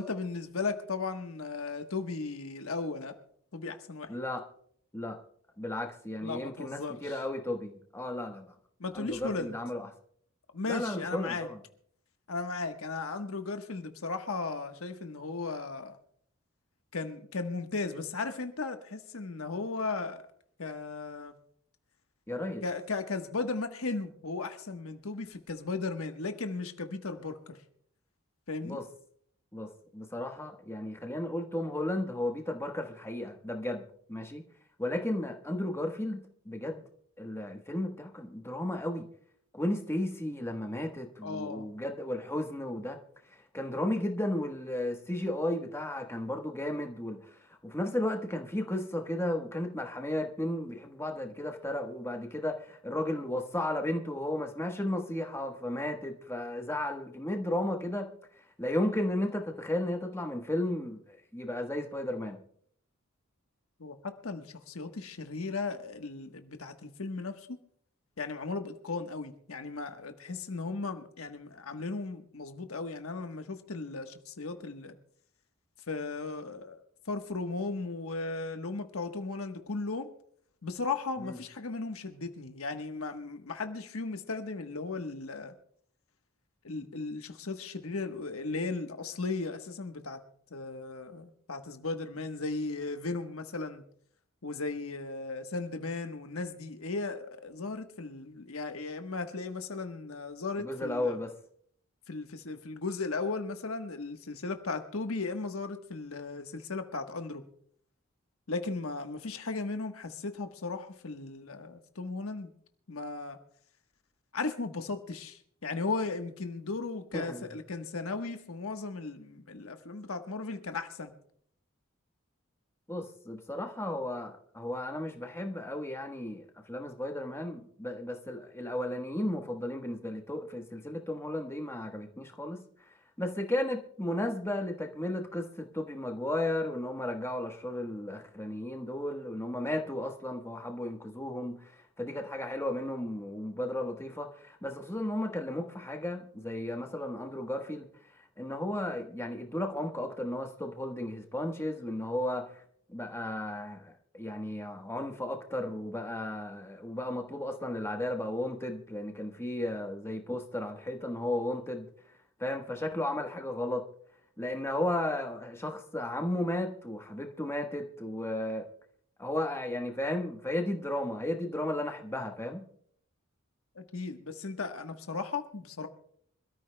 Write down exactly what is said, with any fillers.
انت بالنسبة لك طبعا آه، توبي الأول، ها توبي أحسن واحد. لا لا، بالعكس لا يعني، ما يمكن ناس كتيرة تهزرش. قوي توبي. اه لا لا لا، ما اندرو تقوليش جارفيلد هولاند. عمله احسن. لا لا، ماشي، مش أنا هولاند طبعا. معاك. أنا معاك، أنا أندرو جارفيلد بصراحة شايف إن هو كان كان ممتاز، بس عارف أنت تحس إن هو ك يا ك ريس. ك كسبايدر مان حلو، هو أحسن من توبي في كسبايدر مان، لكن مش كبيتر باركر. فاهمني؟ بص بص بصراحة يعني، خلينا نقول توم هولاند هو بيتر باركر في الحقيقة، ده بجد ماشي. ولكن اندرو جارفيلد بجد، ال- الفيلم بتاعه كان دراما قوي. كوين ستيسي لما ماتت اه وجد، والحزن وده كان درامي جدا، والسي جي اي بتاعها كان برضو جامد وال... وفي نفس الوقت كان في قصة كده، وكانت ملحمية، اتنين بيحبوا بعض بعد كده افترقوا، وبعد كده الراجل وصى على بنته وهو ما سمعش النصيحة فماتت، فزعل. كمية دراما كده لا يمكن ان انت تتخيل ان هي تطلع من فيلم يبقى زي سبايدر مان. وحتى الشخصيات الشريرة ال- بتاعت الفيلم نفسه يعني معمولة بإتقان قوي، يعني ما تحس إن هم يعني عاملينهم مظبوط قوي. يعني أنا لما شفت الشخصيات اللي في فار فروم هوم واللي هم بتوع توم هولاند كلهم، بصراحة ما فيش مم. حاجة منهم شدتني. يعني ما ما حدش فيهم استخدم اللي هو ال- ال- الشخصيات الشريرة اللي هي الأصلية أساسا بتاعت بتاعت سبايدر مان، زي فينوم مثلا، وزي ساند مان. والناس دي هي ظهرت في ال... يعني يا إما هتلاقي مثلا ظهرت في الجزء الاول ال... بس. في ال... في س- في الجزء الأول مثلا السلسلة بتاعت توبي، يا إما ظهرت في السلسلة بتاعت أندرو. لكن ما ما فيش حاجة منهم حسيتها بصراحة في ال... في توم هولاند. ما عارف، ما اتبسطتش. يعني هو يمكن دوره كس... كان ثانوي في معظم ال... الافلام بتاعت مارفل كان احسن. بص بصراحة، هو هو أنا مش بحب قوي يعني أفلام سبايدر مان، ب- بس ال- الأولانيين مفضلين بالنسبة لي. تو- في سلسلة توم هولاند دي ما عجبتنيش خالص، بس كانت مناسبة لتكملة قصة توبي ماجواير، وإن هم رجعوا الأشرار الأخرانيين دول، وإن هم ماتوا أصلا فهو حبوا ينقذوهم. فدي كانت حاجة حلوة منهم ومبادرة لطيفة. بس خصوصا إن هم كلموك في حاجة زي مثلا أندرو جارفيلد، ان هو يعني ادولك عمق اكتر، ان هو ستوب هولدنج هيز بانشز، وان هو بقى يعني عنف اكتر، وبقى وبقى مطلوب اصلا للعداله، بقى وونتد، لان كان في آه، زي بوستر على الحيطه ان هو وونتد. فاهم؟ فشكله عمل حاجه غلط، لان هو شخص عمه مات وحبيبته ماتت، وهو يعني فاهم. فهي دي الدراما، هي دي الدراما اللي انا احبها. فاهم؟ اكيد، بس انت انا بصراحة بصراحة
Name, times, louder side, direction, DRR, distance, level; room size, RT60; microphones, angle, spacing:
voice 1, 0.0-3.1 3.5-4.1 6.2-7.2 8.8-9.5 10.5-11.5 12.3-16.0 16.9-20.2 20.6-21.3 22.6-27.6 28.5-28.8 41.2-41.7 63.8-67.5 68.2-75.0 75.9-80.1 80.6-85.5 86.6-90.2 90.5-93.8 94.4-101.2 102.1-107.4 108.5-112.5 112.9-113.4 114.3-121.1 173.7-175.9, left 3 dB, 80° left, 6 dB, 1.2 m, -36 dB
voice 2, 4.1-4.4 4.9-5.2 5.6-8.5 8.9-9.9 10.7-11.6 22.3-22.6 28.6-28.8 29.5-33.8 34.1-34.4 34.8-36.8 37.2-39.1 39.5-43.0 43.3-62.4 81.2-81.4 100.6-101.3 117.1-117.4 122.9-147.9 148.1-152.6 152.9-161.9 162.4-163.8 164.4-168.7 169.2-172.7, left 1 dB, 10° left, 3 dB, 1.2 m, -34 dB
26.0 x 13.5 x 2.2 m, 0.63 s
head